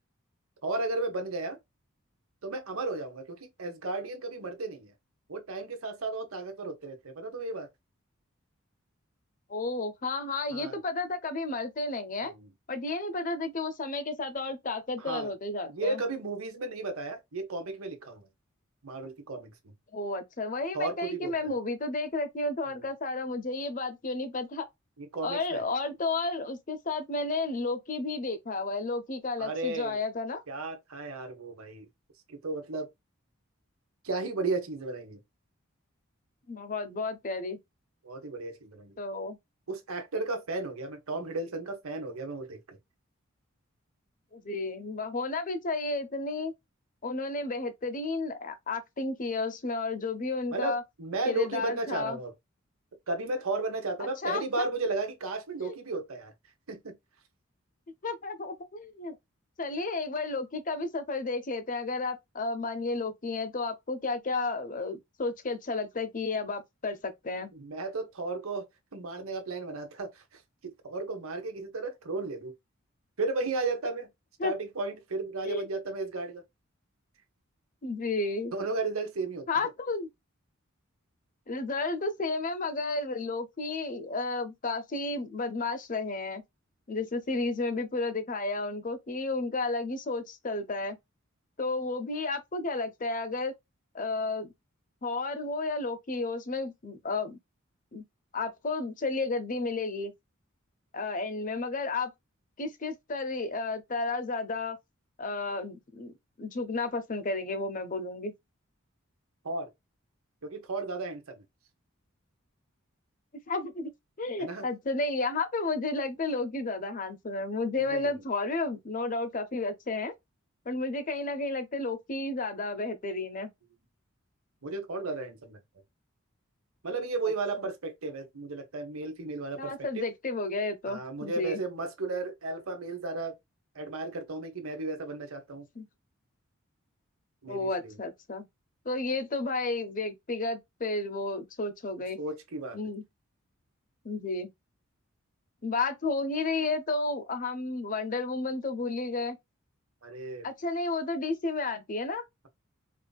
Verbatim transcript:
और अगर मैं बन गया तो मैं अमर हो जाऊंगा, क्योंकि एसगार्डियन कभी मरते नहीं है, वो टाइम के साथ साथ और ताकतवर होते रहते हैं, पता तो ये बात। ओ हाँ हाँ, ये तो हाँ। पता था कभी मरते नहीं है। हम्म। बट ये नहीं पता था कि वो समय के साथ और ताकतवर हाँ, होते जाते ये हैं। कभी मूवीज में नहीं बताया, ये कॉमिक में लिखा हुआ है, मार्वल की कॉमिक्स में। ओ अच्छा, वही मैं थॉर खुद कही ही कि मैं बोलता है। मूवी तो देख रखी हूँ थॉर का सारा, मुझे ये बात क्यों नहीं पता। ये कॉमिक्स और में है। और तो और उसके साथ मैंने लोकी भी देखा हुआ है, लोकी का अलग अरे से जो आया था ना। क्या था यार वो भाई, उसकी तो मतलब क्या ही बढ़िया चीज बनाई है। बहुत बहुत प्यारी। बहुत ही बढ़िया चीज बनाई है। तो उस एक्टर का फैन हो गया मैं, टॉम हिडलसन का फैन हो गया मैं वो देखकर। जी, होना भी चाहिए, इतनी उन्होंने बेहतरीन एक्टिंग की है उसमें, और जो भी उनका मतलब मैं लोकी किरदार बनना चाह था। रहा हूँ अब। कभी मैं थॉर बनना चाहता था, अच्छा। पहली बार मुझे लगा कि काश में लोकी भी होता यार। चलिए एक बार लोकी का भी सफर देख लेते हैं। अगर आप अ, मानिए लोकी हैं, तो आपको क्या क्या सोच के अच्छा लगता है कि ये अब आप कर सकते हैं। मैं तो थॉर को मारने का प्लान बना था कि थॉर को मार के किसी तरह थ्रोन ले लूं, फिर वहीं आ जाता मैं स्टार्टिंग पॉइंट, फिर राजा बन जाता मैं इस गाड़ी का। जी दोनों का रिजल्ट सेम ही होता हाँ, है। तो रिजल्ट तो सेम है, मगर लोकी अ, काफी बदमाश रहे हैं, जैसे सीरीज में भी पूरा दिखाया उनको कि उनका अलग ही सोच चलता है। तो वो भी आपको क्या लगता है, अगर थॉर हो या लोकी हो उसमें अ, आपको चलिए गद्दी मिलेगी एंड में, मगर आप किस किस तरी, अ, तरह ज्यादा अ, झुकना पसंद करेंगे, वो मैं बोलूंगी। थॉर, क्योंकि थॉर ज्यादा हैंडसम है है ना। अच्छा नहीं, यहाँ पे मुझे लगता है लोकी ज्यादा हैंडसम है मुझे, मतलब नहीं, थॉर भी नो डाउट काफी अच्छे हैं, बट मुझे कहीं ना कहीं लगता है लोकी ज्यादा बेहतरीन है। मुझे थॉर ज्यादा हैंडसम लगता है। मतलब ये वही वाला अच्छा, पर्सपेक्टिव है, मुझे लगता है मेल फीमेल वाला हाँ पर्सपेक्टिव। सब्जेक्टिव हो गया ये तो। हाँ, मुझे जी वैसे मस्कुलर अल्फा मेल ज्यादा एडमायर करता हूँ मैं, कि मैं भी वैसा बनना चाहता हूँ, मे ओ बी इसलिए। अच्छा अच्छा, तो ये तो भाई व्यक्तिगत फिर वो सोच हो गई। सोच की बात है। हम्म, जी, बात हो ही रही है तो हम वंडर वुमन तो भूल ही गए। अरे अच्छा नहीं, वो तो डीसी में आती है ना।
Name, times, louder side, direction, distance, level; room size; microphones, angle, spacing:
voice 1, 0.6-1.6 2.4-4.9 5.3-7.7 10.5-10.8 12.2-12.5 15.0-15.3 15.7-18.3 18.8-19.7 20.7-21.5 25.0-25.6 29.4-30.0 30.5-31.9 32.3-32.9 34.0-35.2 38.0-39.0 39.7-42.8 50.5-52.3 53.1-56.3 56.7-56.9 67.5-68.7 68.9-72.5 73.2-74.1 74.4-76.4 78.5-79.5 109.4-109.7 110.4-111.4 114.4-114.7 117.8-118.2 124.6-125.6 126.8-130.1 130.9-133.4 133.7-135.7 137.4-138.0 142.2-142.8 150.0-150.5, right 3 dB, 85° right, 1.0 m, -34 dB
voice 2, 9.5-12.3 12.7-16.0 19.9-24.7 25.2-30.4 36.5-37.6 39.0-39.4 44.3-46.5 47.0-50.8 51.2-52.2 54.0-54.7 55.6-55.8 58.0-59.2 59.6-67.5 74.4-74.5 75.4-75.7 77.8-78.5 79.5-80.1 81.5-86.4 86.9-91.0 91.6-93.5 93.9-94.5 95.0-97.4 97.9-98.0 98.3-100.1 100.9-102.1 102.6-104.8 105.2-106.1 106.4-108.3 113.5-113.9 114.2-120.1 120.7-123.5 127.6-127.7 129.6-131.6 135.8-135.9 137.5-138.5 138.8-142.2 142.7-143.0 144.0-144.5 145.6-149.4 150.4-152.2, left 3 dB, 40° left, 0.7 m, -32 dB
4.3 x 2.7 x 2.3 m
head